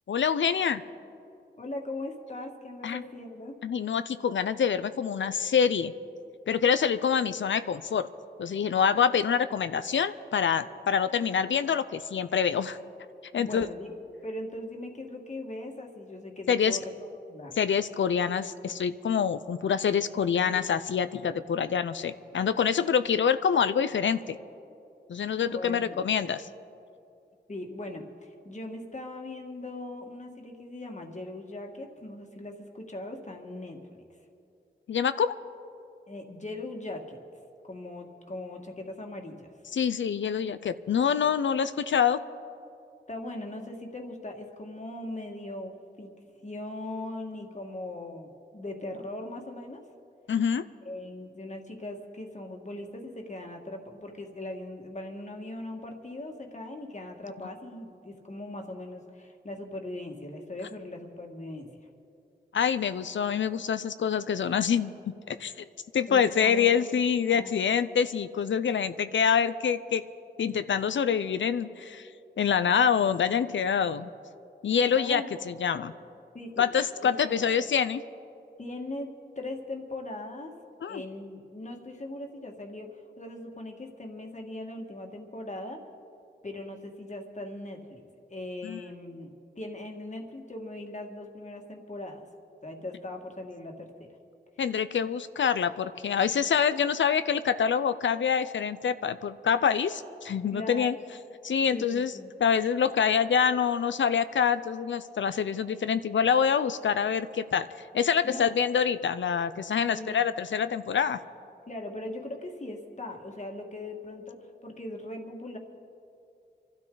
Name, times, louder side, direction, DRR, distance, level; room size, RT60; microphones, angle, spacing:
voice 1, 0.1-0.8 2.8-3.0 3.6-5.9 6.5-8.1 8.4-12.8 13.3-13.7 16.5-16.8 17.6-24.4 25.1-26.5 34.9-35.3 39.7-42.2 50.3-50.6 62.5-64.9 65.3-65.5 65.9-70.0 70.4-72.1 72.4-74.1 74.6-75.9 76.6-78.0 80.8-81.0 88.6-88.8 94.6-100.9 101.4-102.1 102.4-107.7 107.9-111.2, left 7 dB, 85° left, 13 dB, 0.5 m, -26 dB
voice 2, 1.6-3.5 13.3-16.9 17.3-17.5 25.5-26.1 27.5-34.0 36.1-37.2 37.7-39.5 43.1-46.1 46.4-49.8 50.8-61.7 66.1-67.0 67.3-67.8 74.8-75.5 76.3-76.7 77.0-77.5 78.6-79.1 79.4-80.5 80.9-82.9 83.2-85.8 86.4-88.0 88.3-92.3 92.6-94.2 95.0-95.1 100.5-100.9 101.7-102.3 108.2-108.5 109.9-110.3 111.7-115.6, left 1 dB, 40° left, 2 dB, 1.9 m, -40 dB
26.0 x 12.5 x 3.9 m, 2.6 s
wide cardioid pair, 70°, 19 cm